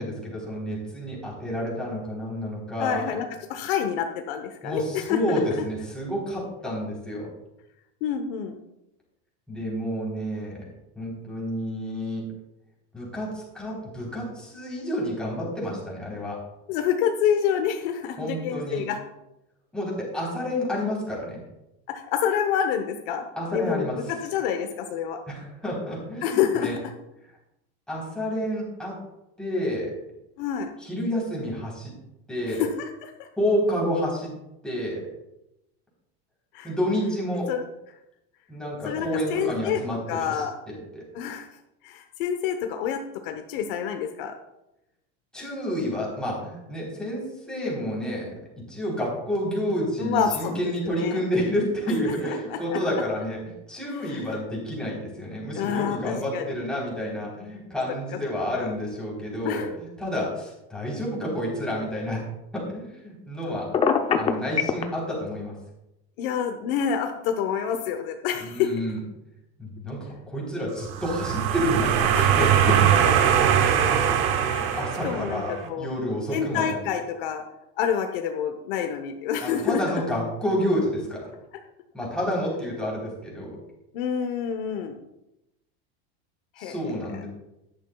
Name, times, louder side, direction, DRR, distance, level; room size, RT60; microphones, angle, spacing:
voice 1, 0.0-3.1 4.6-7.3 9.5-10.7 11.0-12.2 12.9-16.4 18.2-18.8 19.7-21.4 23.4-24.0 25.3-26.8 27.9-29.0 29.4-29.9 30.8-32.0 32.3-32.6 33.4-34.3 34.6-35.0 36.6-37.5 38.5-41.1 45.3-62.2 62.5-63.7 64.1-65.6 68.4-69.0 69.6-72.9 74.4-76.8 79.4-81.3 81.9-83.6 86.6-87.3, equal, 5° left, -4 dB, 3.6 m, -29 dB
voice 2, 2.8-4.8 5.1-5.4 8.0-8.6 16.7-19.0 21.9-23.2 23.5-25.2 26.2-26.7 30.4-30.7 32.6-33.3 36.5-36.7 37.5-37.6 38.9-39.8 40.1-40.5 41.1-41.5 41.8-44.3 50.0-51.2 52.3-52.8 54.1-54.2 55.6-56.4 58.5-58.7 59.4-59.7 66.2-68.7 72.2-72.7 74.5-75.4 75.7-75.9 76.3-77.4 77.8-79.8 83.9-84.9 86.6-86.8, left 8 dB, 65° left, 6 dB, 1.0 m, -27 dB
Telephone, 63.7-64.8, left 6 dB, 20° left, 0.6 m, -21 dB
sound 1, 70.8-75.6, right 9 dB, 45° right, 0.9 m, -21 dB
13.5 x 11.0 x 2.3 m, 0.90 s
supercardioid pair, 160°, 29 cm